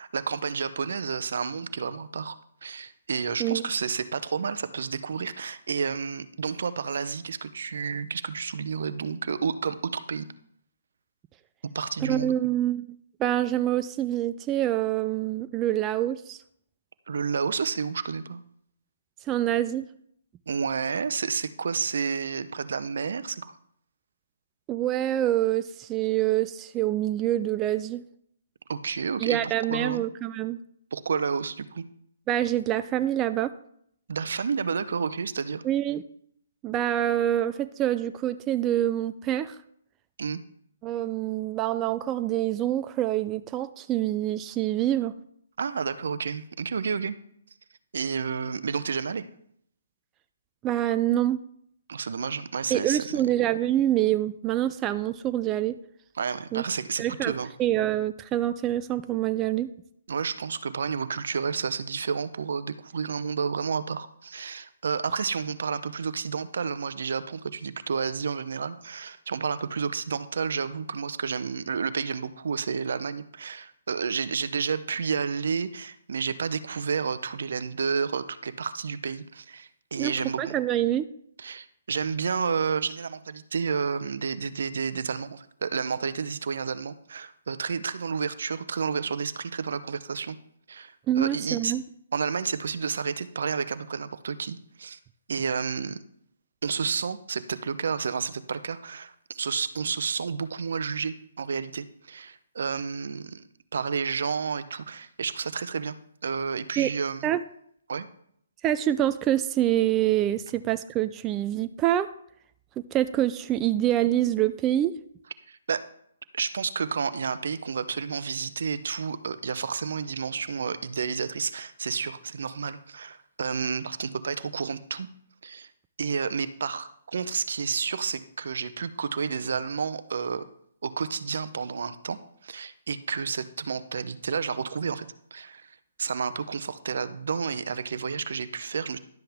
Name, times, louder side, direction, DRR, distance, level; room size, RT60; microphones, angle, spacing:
voice 1, 0.0-2.4 2.6-10.3 11.6-12.4 17.1-18.4 20.5-23.5 28.7-30.0 30.9-31.9 34.1-35.6 40.2-40.4 45.6-47.2 47.9-49.3 51.9-53.2 56.2-57.5 60.1-80.5 81.4-90.4 90.7-91.7 92.1-95.0 95.3-96.0 96.6-103.4 103.7-106.0 106.2-107.3 107.9-108.1 115.5-115.8 116.3-125.1 125.4-125.7 126.0-130.5 130.8-139.0, right 5 dB, 70° right, 14 dB, 0.7 m, -30 dB
voice 2, 12.0-12.9 13.2-16.4 19.3-19.8 24.7-28.0 29.2-30.6 32.3-33.5 35.6-36.0 36.6-39.6 40.8-45.1 50.6-51.4 52.7-55.7 56.5-56.6 57.0-57.3 57.6-59.7 80.0-80.1 80.4-81.1 91.1-91.8 106.8-106.9 107.2-107.4 108.6-112.1 112.8-114.9, right 12 dB, 20° right, 11 dB, 0.4 m, -26 dB
11.5 x 7.7 x 3.5 m, 0.67 s
hypercardioid pair, 140°, 0 cm